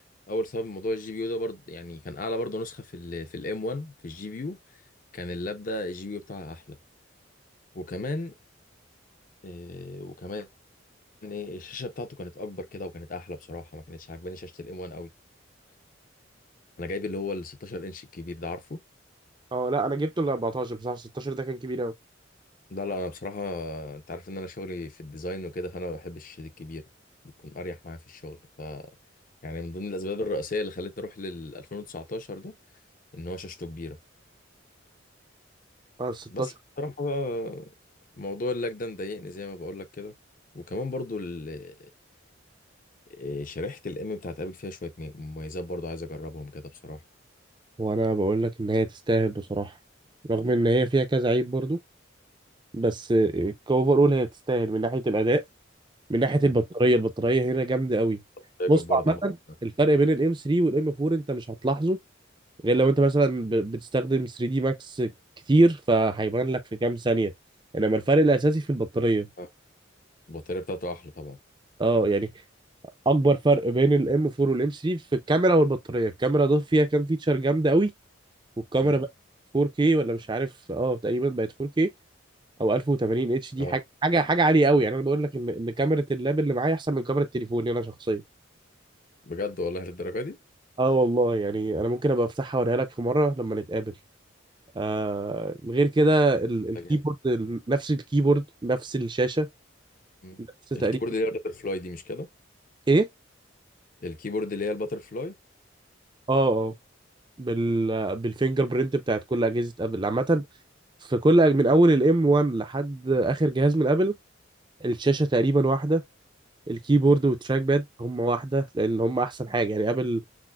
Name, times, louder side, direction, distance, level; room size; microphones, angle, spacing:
voice 1, 0.3-4.6 5.1-6.8 7.7-8.3 9.4-10.5 11.2-15.1 16.8-18.8 22.7-26.8 27.2-28.9 29.4-32.5 33.1-34.0 36.3-36.5 36.8-37.7 38.1-40.1 40.5-41.9 43.1-47.0 56.4-56.6 58.6-59.2 69.4-69.5 70.3-71.4 78.8-79.0 83.6-83.8 89.3-90.4 96.7-97.0 100.2-100.4 100.7-102.3 104.0-105.3, left 2 dB, 40° left, 0.5 m, -34 dB
voice 2, 19.5-21.9 36.0-36.5 47.8-49.7 50.2-51.8 52.7-55.4 56.1-58.2 58.7-59.3 59.6-62.0 62.6-65.1 65.5-67.3 67.7-69.3 71.8-72.3 73.1-77.9 78.7-79.1 79.5-81.9 82.6-88.2 90.8-93.9 94.8-99.5 100.4-100.5 100.8-101.0 102.9-103.1 106.3-106.7 107.4-110.5 111.1-114.1 114.8-116.0 116.7-120.2, right 2 dB, 25° right, 0.5 m, -23 dB
6.1 x 2.1 x 2.2 m
head